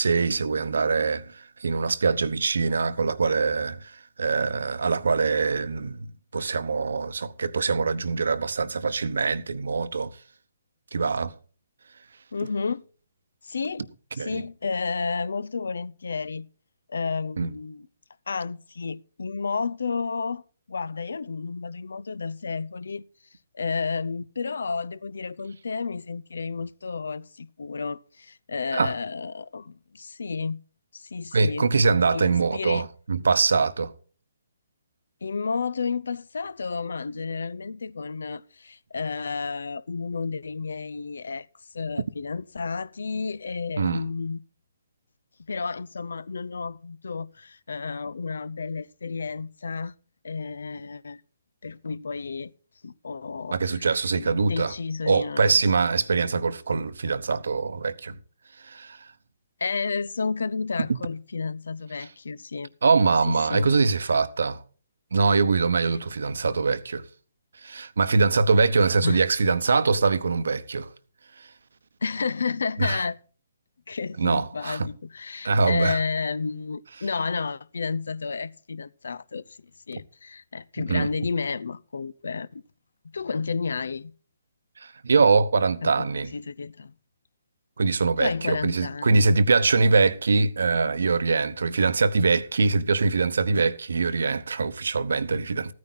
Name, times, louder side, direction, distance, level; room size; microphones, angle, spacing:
voice 1, 0.0-6.0 6.3-10.1 10.9-11.3 14.2-14.4 17.4-17.5 28.7-28.9 31.3-33.9 43.8-44.0 53.5-54.7 55.1-58.2 58.6-59.1 62.0-62.1 62.8-64.6 65.1-67.0 67.6-70.9 72.8-73.0 74.2-74.9 75.4-76.0 80.9-81.1 84.8-86.3 87.8-95.7, right 4 dB, 75° right, 0.9 m, -23 dB
voice 2, 12.3-12.8 13.4-13.9 14.1-16.5 16.9-17.9 18.3-20.4 20.7-23.0 23.5-30.6 30.9-31.7 32.1-32.9 35.2-41.5 41.7-44.4 45.5-49.9 50.2-51.2 51.6-52.5 52.8-55.6 59.6-62.7 63.3-63.7 69.0-69.2 72.0-73.2 73.9-79.4 79.9-82.6 83.1-84.1 85.8-86.1 86.3-86.9 88.2-89.3, left 4 dB, 75° left, 0.6 m, -31 dB
14.5 x 9.6 x 4.0 m
hypercardioid pair, 140°, 0 cm